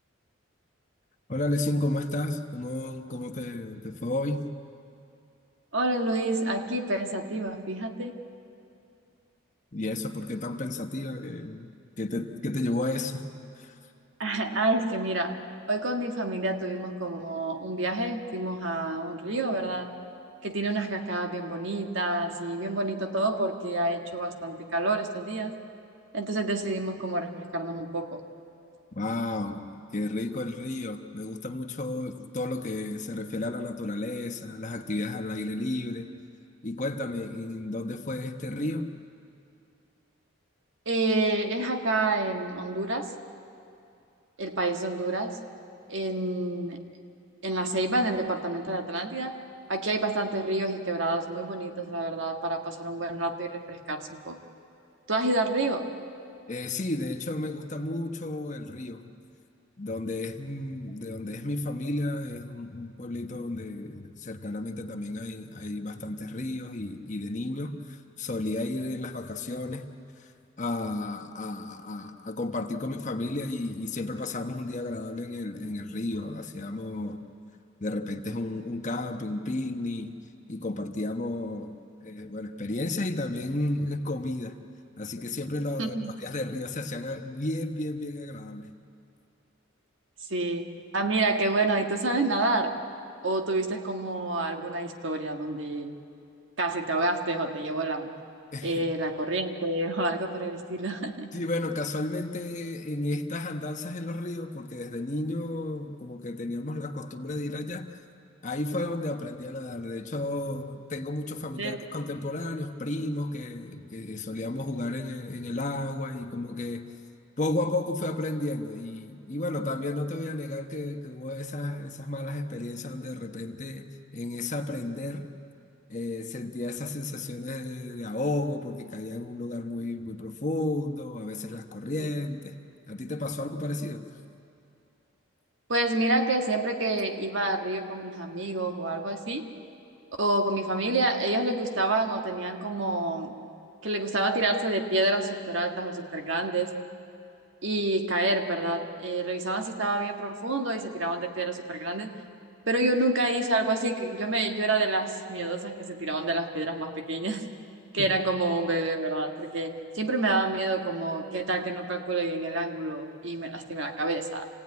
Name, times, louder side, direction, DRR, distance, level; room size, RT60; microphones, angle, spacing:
voice 1, 1.3-4.5 9.7-13.3 13.6-13.7 28.9-29.6 29.9-36.1 36.6-38.9 56.5-59.1 59.8-69.9 70.2-70.3 70.6-77.2 77.8-80.1 80.5-81.7 82.0-84.6 85.0-88.7 98.5-98.9 101.3-107.9 108.4-116.9 117.4-125.3 125.9-132.6 132.9-134.0 158.0-158.1, left 2 dB, 35° left, 5 dB, 1.1 m, -33 dB
voice 2, 5.7-8.1 14.2-15.4 15.7-19.9 20.4-25.6 26.1-28.2 40.8-43.1 44.4-45.4 45.9-46.8 47.4-54.4 55.1-55.9 85.8-86.1 90.3-92.8 93.2-95.9 96.6-98.1 98.6-101.3 111.6-111.8 132.0-132.1 135.7-139.5 140.2-143.4 143.8-146.8 147.6-152.1 152.7-157.5 157.9-164.5, right 2 dB, 65° right, 4 dB, 1.7 m, -28 dB
26.5 x 17.5 x 9.6 m, 2.6 s
head